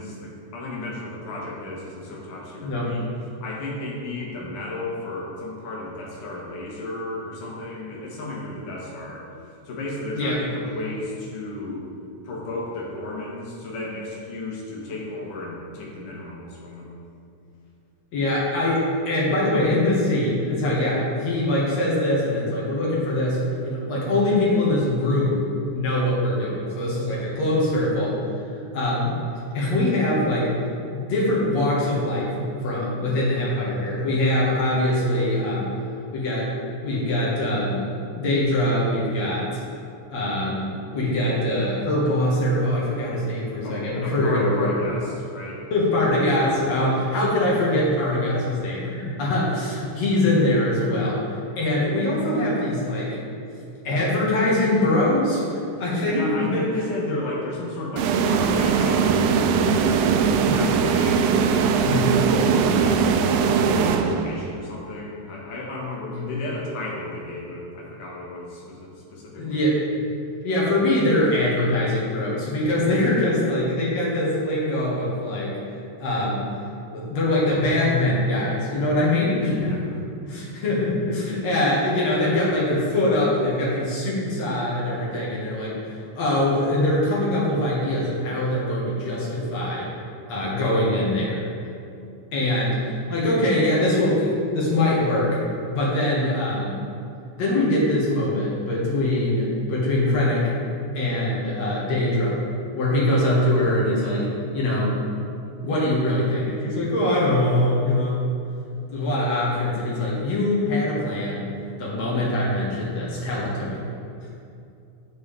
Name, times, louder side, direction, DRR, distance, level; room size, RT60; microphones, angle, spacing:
voice 1, 0.0-3.1 3.4-11.9 12.2-17.0 43.6-45.7 46.4-46.6 56.0-69.6 79.4-80.0, left 2 dB, 85° left, -4 dB, 2.9 m, -34 dB
voice 2, 18.1-23.4 23.6-28.2 28.7-29.2 29.5-30.5 30.9-35.7 36.1-36.5 36.8-39.5 40.1-44.8 45.7-51.2 51.6-53.2 53.8-56.9 60.4-60.6 61.8-62.1 63.5-63.6 66.1-66.2 69.3-70.0 70.4-75.6 76.0-76.5 76.9-79.8 80.2-89.9 90.3-91.4 92.3-95.4 95.7-96.8 97.4-100.5 100.9-102.4 102.7-104.3 104.5-105.0 105.6-108.2 108.9-111.5 111.8-113.8, left 1 dB, 60° left, -6 dB, 2.7 m, -23 dB
sound 1, 58.0-64.6, right 6 dB, 90° right, 1.5 m, -20 dB
9.2 x 7.5 x 3.5 m, 2.6 s
omnidirectional pair, 3.5 m